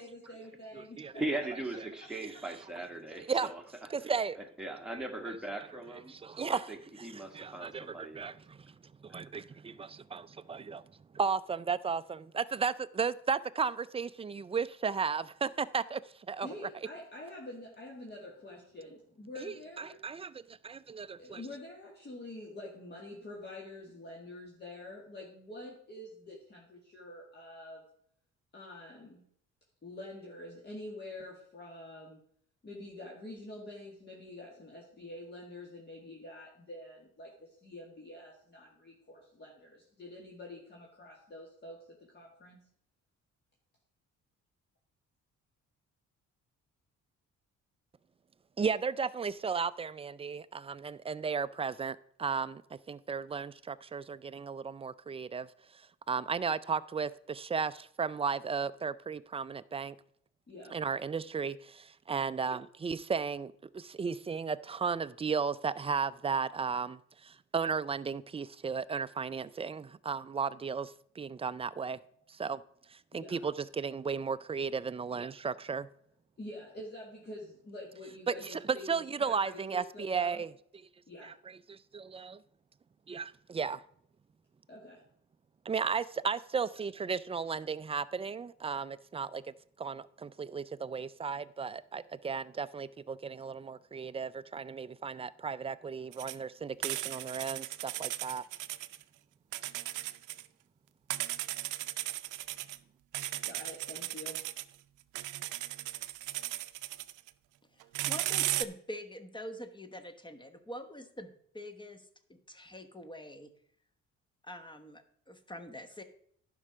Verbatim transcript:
He had to do his exchange by Saturday. Yeah, so, to say. Yeah, I never heard back from him, so yeah. I think he must have yeah, found I never somebody heard back else. From him, so I think he must have found somebody else. Awesome, that's awesome. That's a, that's a, that's a conversation you wish to have at a show, hey, right? I, I have an, I have another question. Were hey, there, I, I have an, I have another question. Were there actually like money providers, lenders there? Like, what is the temperature of um? lenders anywhere from maybe you got regional banks, maybe you got some S B A lenders, and maybe you got then like the C M B S non-recourse lenders. Did anybody come across those folks at the conference? Yeah, they're definitely still out there, Mandy, um, and, and they are present. Um, I think their loan structures are getting a little more creative. Um, I know I talked with Bishesh from Live Oak. They're a pretty prominent bank yeah. in our industry. And um, he's saying he's seeing a ton of deals that have that um, owner lending piece to it, owner financing. Um, a lot of deals being done that way. So I think yeah. people just getting way more creative in the loan yeah. structure. Yeah, is that because like what you But but still utilizing S B A. Yeah, rates are still low. Yeah. Yeah. Okay. I mean, I, I still see traditional lending happening. Um, it's not like it's gone completely to the wayside, but I, again, definitely people getting a little more creative or trying to maybe find that private equity, run their syndication on their own, stuff like that. Got it. Thank you. What was the big, those of you that attended, what was the biggest takeaway um, from this? It,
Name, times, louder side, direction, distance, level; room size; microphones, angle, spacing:
voice 1, 0.0-1.5 2.3-2.4 16.4-20.0 21.2-27.9 28.5-29.2 29.8-32.2 32.6-42.6 60.5-60.8 73.1-73.5 76.4-80.5 81.1-81.4 84.7-85.0 103.4-104.5, left 1 dB, 35° left, 1.8 m, -47 dB
voice 2, 1.2-3.6 4.6-8.3 9.1-9.2, right 1 dB, ahead, 1.5 m, -39 dB
voice 3, 3.1-3.5 3.9-4.4 5.5-5.7 6.1-8.7 9.0-10.8 11.1-16.5 19.4-21.4 48.6-52.6 52.9-60.0 60.7-72.0 72.3-72.6 72.9-75.9 78.3-80.5 81.2-82.4 83.1-83.8 85.7-89.4 89.8-98.4, right 5 dB, 20° right, 0.4 m, -35 dB
sound 1, 96.1-96.4 96.8-99.0 99.5-100.5 101.1-102.8 103.1-104.6 105.1-107.3 107.8-108.6, right 16 dB, 85° right, 0.5 m, -36 dB
voice 4, 107.7-113.5 114.4-116.0, equal, 15° left, 1.1 m, -45 dB
11.0 x 5.5 x 5.0 m
cardioid pair, 90°, 30 cm